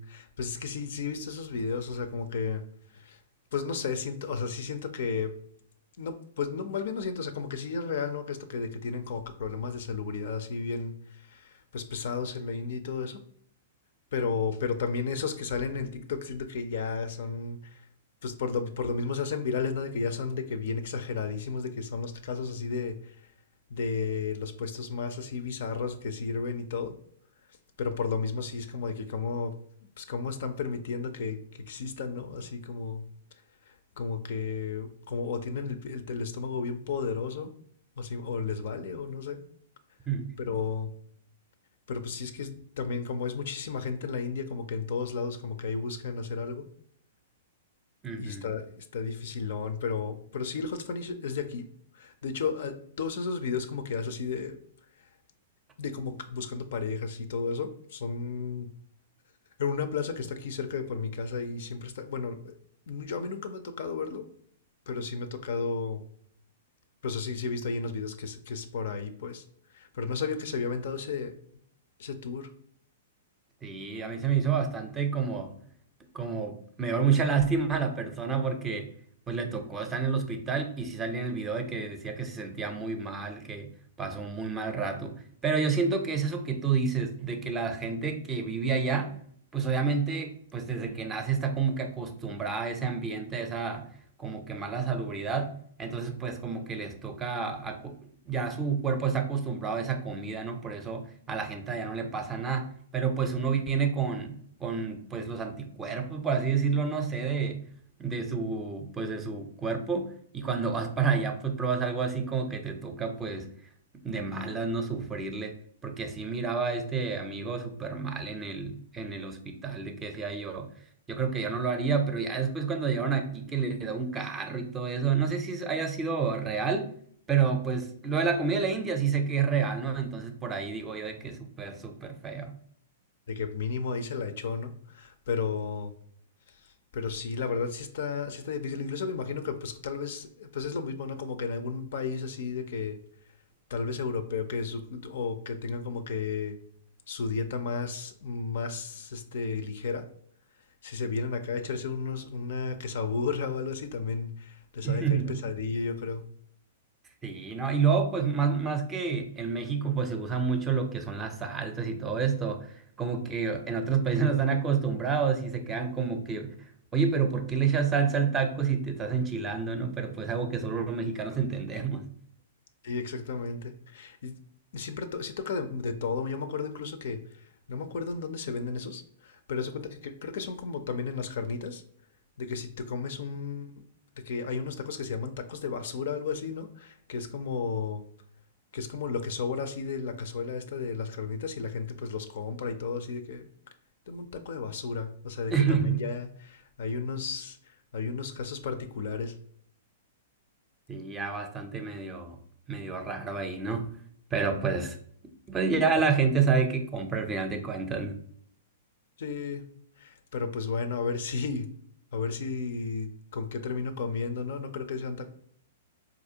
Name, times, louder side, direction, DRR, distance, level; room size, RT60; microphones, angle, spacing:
voice 1, 0.0-2.6 2.9-3.2 3.5-5.4 6.0-13.2 14.1-17.9 18.2-23.3 23.7-26.9 27.8-29.6 30.0-33.1 33.7-37.5 38.0-39.4 40.4-40.9 41.9-46.7 48.2-51.7 51.9-54.6 55.8-58.7 59.6-62.5 62.9-64.3 64.9-66.0 67.0-69.4 69.7-71.3 72.0-72.5 133.3-135.9 136.5-143.0 143.7-146.6 147.1-150.0 150.8-156.2 172.8-174.4 174.7-181.8 182.4-183.8 184.2-188.0 188.7-193.5 194.1-199.4 209.2-209.6 210.0-211.7 212.1-215.3, left 5 dB, 70° left, 10 dB, 0.4 m, -33 dB
voice 2, 48.0-48.5 73.6-75.5 76.1-78.9 79.3-83.7 84.0-89.1 89.5-93.9 94.2-95.5 95.8-98.0 98.3-107.6 108.0-113.5 113.9-120.7 121.1-126.9 127.3-132.5 154.8-155.4 157.2-166.5 166.9-172.1 195.5-196.0 200.9-202.4 202.7-203.9 204.3-205.0 205.2-208.2, right 5 dB, 20° right, 6 dB, 0.5 m, -29 dB
4.1 x 2.5 x 2.7 m, 0.63 s
hypercardioid pair, 130°, 0 cm